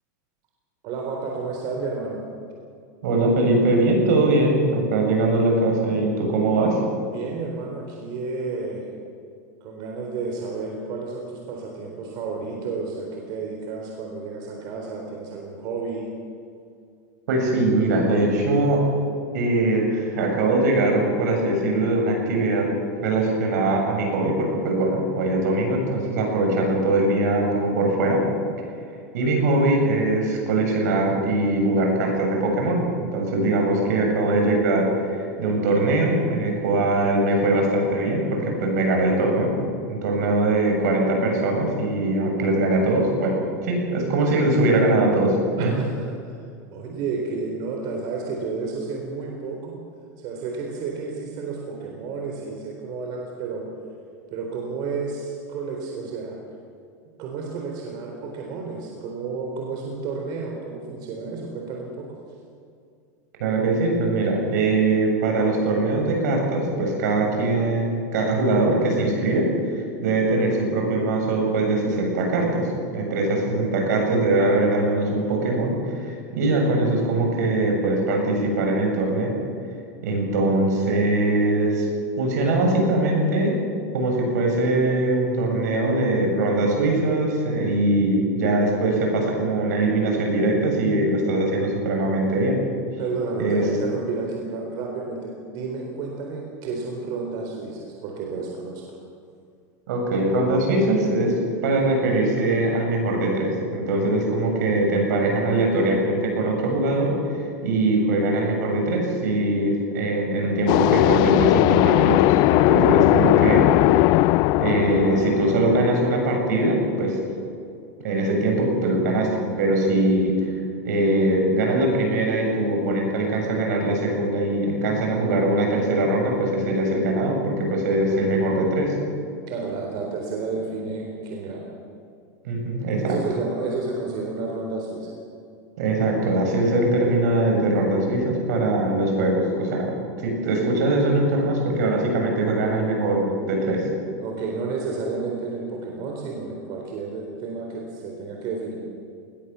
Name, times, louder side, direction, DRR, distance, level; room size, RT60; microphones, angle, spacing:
voice 1, 0.8-2.2 7.1-8.9 9.6-16.1 45.6-46.4 46.7-49.8 50.2-53.7 54.3-56.4 57.2-62.1 93.0-98.8 129.5-131.7 133.0-135.1 144.2-148.8, right 4 dB, 50° right, 1 dB, 4.0 m, -31 dB
voice 2, 3.0-6.8 17.3-18.8 19.3-22.7 23.0-24.3 24.6-28.2 29.1-39.5 39.9-43.4 43.6-45.3 45.6-45.7 63.4-72.6 72.9-75.8 76.3-79.3 80.0-81.9 82.2-83.5 83.9-92.6 93.4-93.6 99.9-101.3 101.6-107.1 107.6-113.7 114.6-117.2 118.0-119.3 119.6-120.5 120.8-128.9 132.4-133.2 135.8-143.9, right 2 dB, 80° right, 1 dB, 7.3 m, -22 dB
sound 1, 110.7-116.3, left 18 dB, 50° left, 0.4 m, -18 dB
21.0 x 20.0 x 7.1 m, 2.4 s
supercardioid pair, 130°, 9 cm